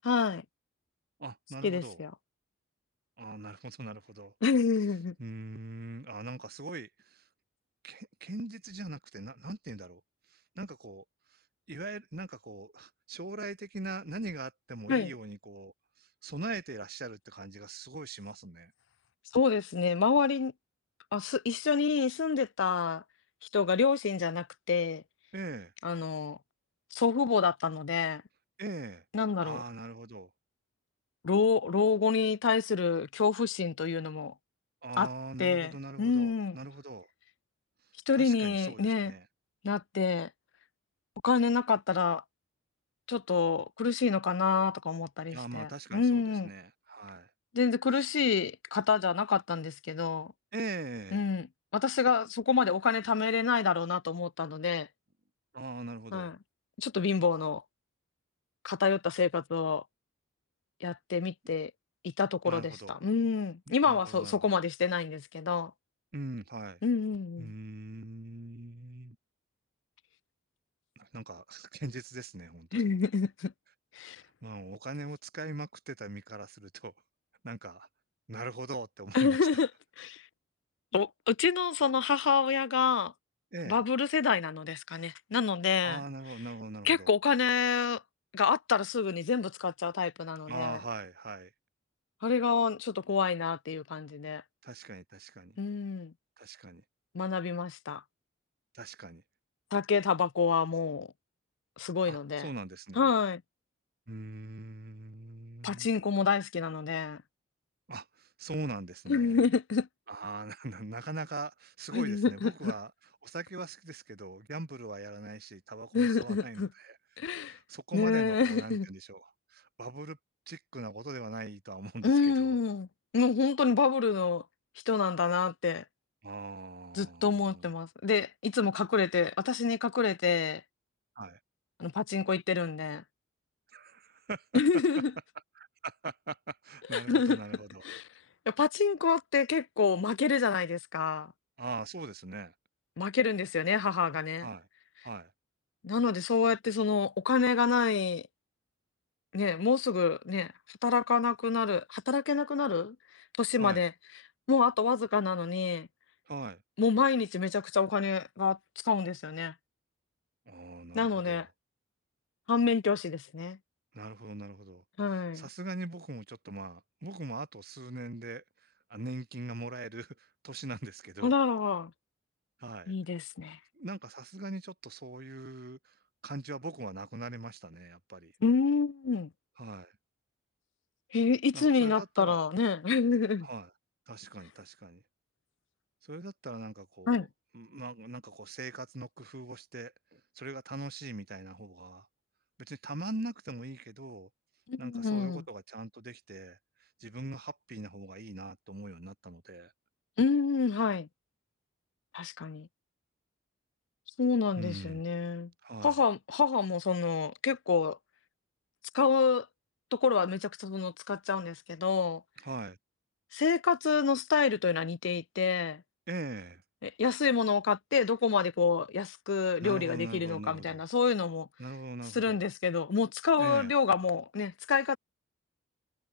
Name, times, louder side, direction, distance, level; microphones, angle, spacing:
voice 1, 0.0-0.4 1.6-2.1 4.4-5.1 14.9-15.1 19.3-20.5 21.1-23.0 23.5-25.0 25.8-26.4 26.9-28.2 29.1-29.6 31.2-34.3 35.0-35.1 35.4-35.7 36.0-36.6 38.1-39.1 39.6-40.3 41.2-42.2 43.1-46.5 47.5-50.3 51.1-51.5 51.7-54.9 56.1-56.4 56.8-57.6 58.6-59.8 60.8-61.7 62.2-65.7 66.8-67.5 72.7-73.5 74.0-74.2 79.1-79.7 80.0-80.2 80.9-83.1 83.7-86.0 86.8-88.0 88.3-90.8 92.2-94.4 95.6-96.1 97.1-98.0 99.7-101.1 101.8-102.5 103.0-103.4 105.6-107.2 109.1-109.9 111.9-112.7 115.9-116.7 117.2-117.6 117.9-118.9 122.0-122.9 123.1-124.4 124.9-125.8 127.0-130.6 131.8-133.0 134.5-135.1 136.9-137.4 137.8-138.1 138.5-141.3 143.0-144.5 145.8-148.3 149.3-153.0 153.4-153.9 154.5-155.9 156.8-159.5 160.9-161.5 162.5-163.6 165.0-165.4 171.2-171.9 172.9-173.6 178.4-179.3 181.1-183.5 187.1-187.3 194.7-195.4 200.2-201.1 202.1-202.7 204.2-205.5 205.8-208.0 208.9-209.5 209.9-212.2 213.3-215.8 216.8-221.5 222.1-225.0, left 6 dB, 65° left, 0.4 m, -28 dB
voice 2, 1.2-2.0 3.2-4.3 4.8-7.3 7.8-18.7 25.3-25.7 28.6-29.0 29.4-30.3 34.8-37.1 37.8-39.3 45.3-47.3 47.9-48.2 50.5-51.3 55.5-56.3 62.5-62.9 63.9-64.5 66.1-66.8 67.4-69.2 71.0-72.8 74.2-76.9 77.4-77.9 78.3-79.5 83.5-83.8 85.8-87.1 90.5-91.5 94.6-95.6 96.4-96.8 98.7-99.2 102.1-103.1 104.1-105.9 107.9-109.5 110.1-120.2 120.5-122.6 126.2-127.6 131.2-131.4 133.7-134.5 135.6-137.9 141.6-142.5 144.4-144.7 145.0-145.3 153.6-153.8 156.3-156.6 160.5-161.5 163.9-171.3 172.6-173.3 173.8-178.4 179.6-180.0 181.5-182.4 183.4-183.7 184.1-185.0 186.0-187.3 187.5-192.1 192.6-199.7 204.6-205.0 205.6-206.0 212.4-212.8 216.1-216.6 219.6-220.8 221.6-222.4 223.4-223.7, right 2 dB, 45° right, 1.8 m, -42 dB
head